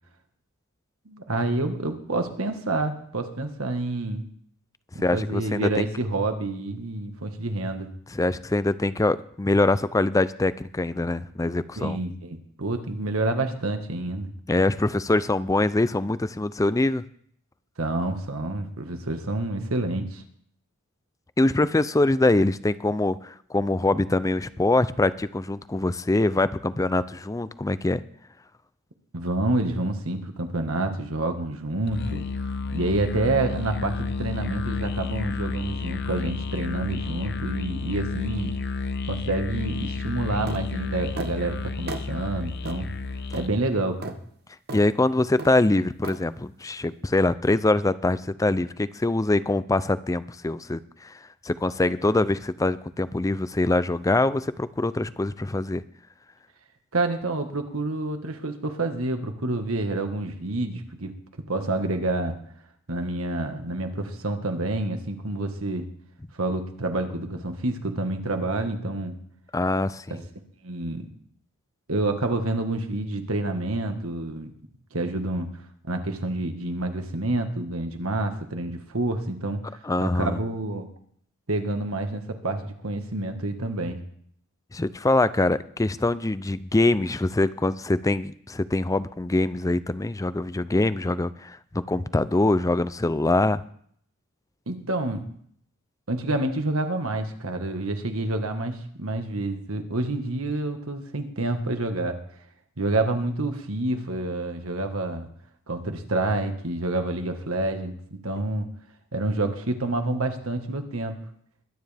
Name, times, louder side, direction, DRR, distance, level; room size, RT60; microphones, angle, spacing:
voice 1, 1.0-4.2 4.9-7.9 11.8-14.3 17.8-20.2 29.1-32.2 32.7-38.5 39.1-42.9 43.3-44.2 56.9-61.1 61.5-62.4 62.9-65.9 66.3-69.2 70.1-70.2 70.6-71.1 71.9-74.5 74.9-75.6 75.9-79.6 80.0-80.9 81.5-84.0 94.7-95.3 96.1-102.2 102.8-105.3 105.7-108.7 109.1-111.2, right 2 dB, 70° right, 6 dB, 1.6 m, -28 dB
voice 2, 5.0-5.8 8.1-12.0 14.5-17.0 21.4-28.0 44.7-51.1 51.4-55.8 69.5-70.2 79.8-80.4 84.7-93.6, left 2 dB, 15° left, 15 dB, 0.4 m, -24 dB
Musical instrument, 31.9-43.6, left 4 dB, 50° left, 0.8 m, -31 dB
sound 1, 40.5-40.6 41.2-41.4 41.9-42.1 42.6-42.8 43.3-43.5 44.0-44.2 44.7-44.9 45.4-45.6 46.0-46.2, right 2 dB, 50° right, 1.0 m, -35 dB
22.0 x 9.6 x 3.5 m, 0.63 s
head